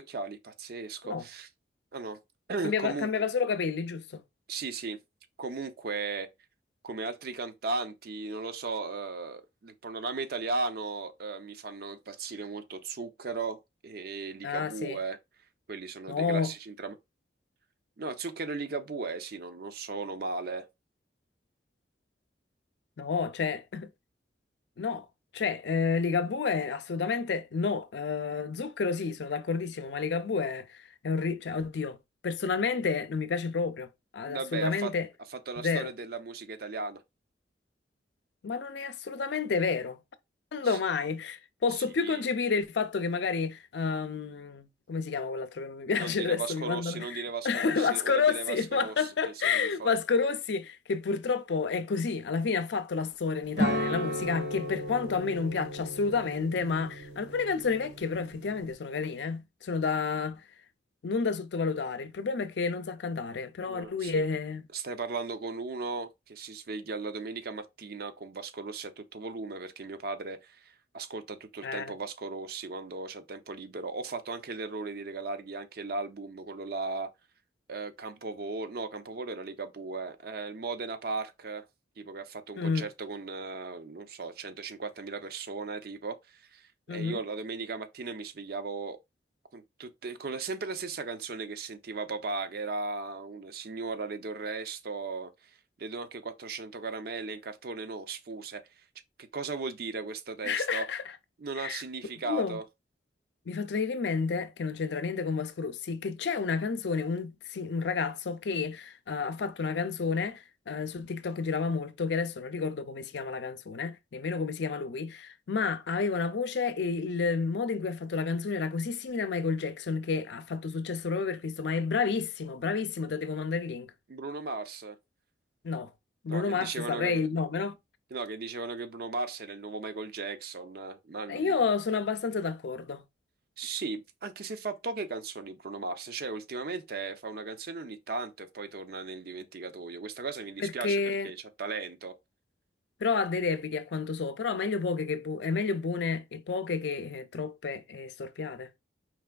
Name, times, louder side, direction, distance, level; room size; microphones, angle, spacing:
voice 1, 0.0-1.5 1.9-2.2 2.5-3.1 4.5-5.0 5.4-6.3 6.8-15.2 15.7-17.0 18.0-20.7 34.2-34.9 35.5-37.0 40.6-40.8 41.7-42.3 45.9-48.9 49.3-49.9 63.6-64.2 64.7-77.1 77.7-81.6 82.0-89.0 89.5-95.3 95.8-98.6 99.2-100.9 101.4-102.6 124.1-125.0 126.3-127.3 128.1-131.7 133.6-141.0 141.2-142.1, right 4 dB, 60° right, 0.6 m, -37 dB
voice 2, 2.6-4.2 14.4-15.0 16.1-16.5 23.0-23.9 24.8-25.1 25.3-32.0 32.2-35.1 35.6-35.9 38.4-40.0 40.5-60.4 61.0-64.7 71.6-71.9 82.6-82.9 86.9-87.2 100.4-101.0 101.6-101.8 102.2-102.6 103.5-123.9 125.6-125.9 126.2-127.7 131.3-133.0 140.6-141.3 143.0-148.7, left 5 dB, 75° left, 0.5 m, -30 dB
sound 1, 53.5-58.7, equal, 80° right, 1.2 m, -35 dB
4.7 x 3.3 x 2.3 m
head